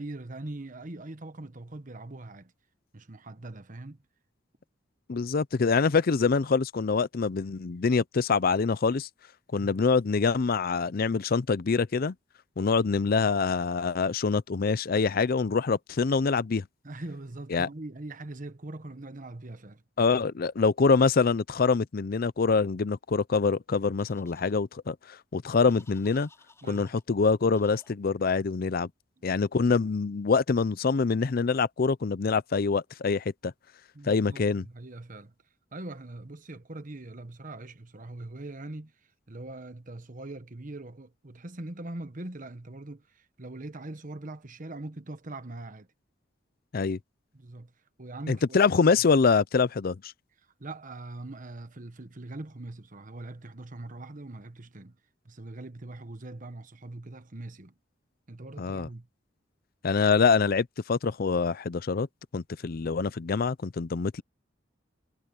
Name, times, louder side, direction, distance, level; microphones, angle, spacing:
voice 1, 0.0-2.5 2.9-4.0 9.6-9.8 16.8-19.8 26.6-27.0 33.9-35.3 35.7-38.9 39.3-45.9 47.3-47.7 48.0-48.6 48.9-49.0 50.6-55.0 55.2-57.7 58.3-59.1, right 2 dB, 45° right, 1.3 m, -42 dB
voice 2, 5.1-9.1 9.5-12.1 12.6-16.6 17.5-17.7 20.0-26.3 26.7-28.9 29.2-33.5 34.0-34.6 46.7-47.0 48.3-50.1 58.6-58.9 59.8-62.1 62.3-64.2, left 4 dB, 50° left, 0.5 m, -25 dB
sound 1, 24.0-24.6 25.5-27.0 27.5-27.9, left 3 dB, 15° left, 3.5 m, -58 dB
head